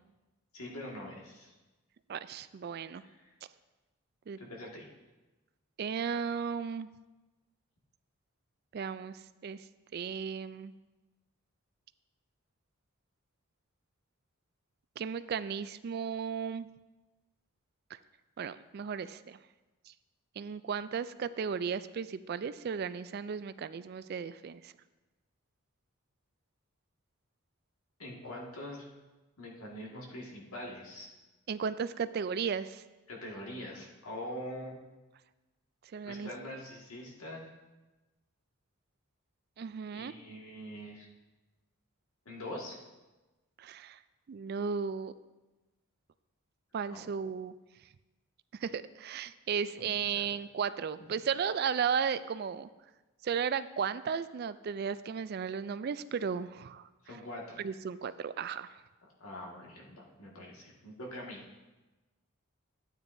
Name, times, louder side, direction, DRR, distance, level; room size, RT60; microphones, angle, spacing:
voice 1, 0.5-1.5 3.0-3.3 4.4-4.9 28.0-28.9 29.4-31.1 33.1-34.7 36.1-37.4 39.9-41.1 42.3-42.8 46.9-47.1 49.8-50.3 57.0-57.6 59.2-61.4, left 1 dB, 90° left, -2 dB, 1.9 m, -44 dB
voice 2, 2.1-3.0 4.3-4.4 5.8-6.9 8.7-9.7 9.9-10.7 15.0-16.7 18.4-19.4 19.9-20.0 20.4-24.7 31.5-32.8 35.9-36.3 39.6-40.1 43.6-44.0 44.3-45.1 46.7-47.5 48.5-52.7 53.2-56.9 57.6-58.8, right 6 dB, 45° right, 14 dB, 0.3 m, -35 dB
12.5 x 9.0 x 2.6 m, 1.1 s
head